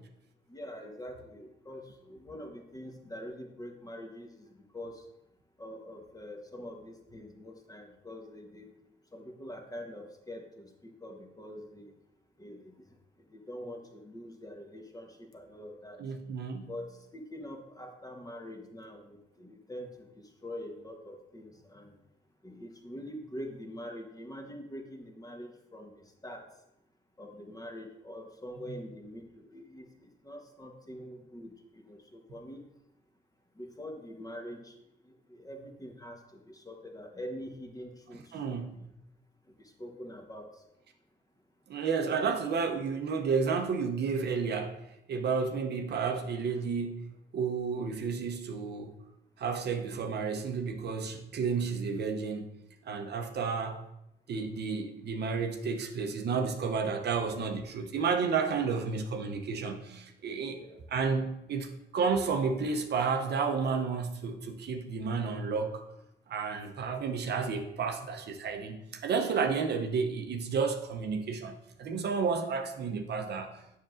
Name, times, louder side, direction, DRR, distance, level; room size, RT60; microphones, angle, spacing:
voice 1, 0.5-5.0 5.6-8.7 9.1-10.7 11.0-11.9 12.4-12.7 13.3-16.0 16.7-20.1 20.4-21.9 22.4-25.9 26.2-26.4 27.2-29.9 30.2-32.6 33.6-34.7 35.3-38.2 38.5-38.9 39.6-40.5 53.3-53.4 60.5-60.8, equal, 20° left, 2 dB, 1.0 m, -44 dB
voice 2, 16.0-16.7 38.3-38.7 41.7-48.9 49.4-52.5 52.8-53.9 54.3-60.6 60.9-65.8 66.3-73.6, right 5 dB, 55° right, 5 dB, 0.7 m, -31 dB
7.5 x 6.0 x 2.5 m, 0.87 s
cardioid pair, 90°, 20 cm